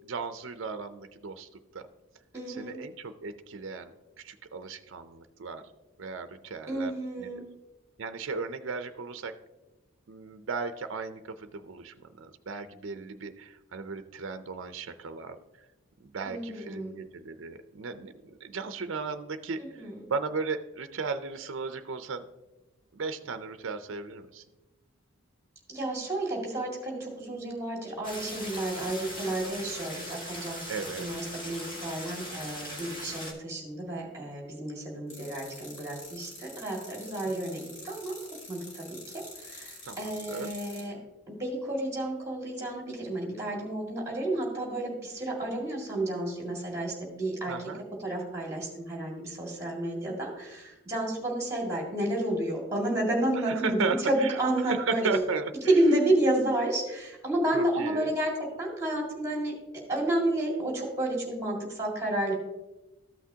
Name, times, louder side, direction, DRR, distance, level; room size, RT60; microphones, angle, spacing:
voice 1, 0.0-1.8 2.5-5.6 6.0-6.9 7.2-7.3 8.0-9.3 10.1-15.4 16.0-22.3 22.9-24.4 30.7-31.1 39.8-40.5 47.5-47.8 53.4-55.5 57.5-58.1, right 4 dB, 60° right, 9 dB, 0.5 m, -36 dB
voice 2, 2.3-2.8 6.7-7.4 16.3-16.9 19.6-20.1 25.7-38.2 38.5-39.0 39.4-41.0 41.3-47.6 48.0-55.2 55.7-58.3 58.6-59.5 59.9-62.3, right 1 dB, 15° right, -2 dB, 2.1 m, -30 dB
sound 1, 28.0-33.3, left 1 dB, 40° left, 1.7 m, -40 dB
sound 2, 35.1-40.8, left 2 dB, 60° left, 2.5 m, -47 dB
13.5 x 5.9 x 2.8 m, 1.1 s
head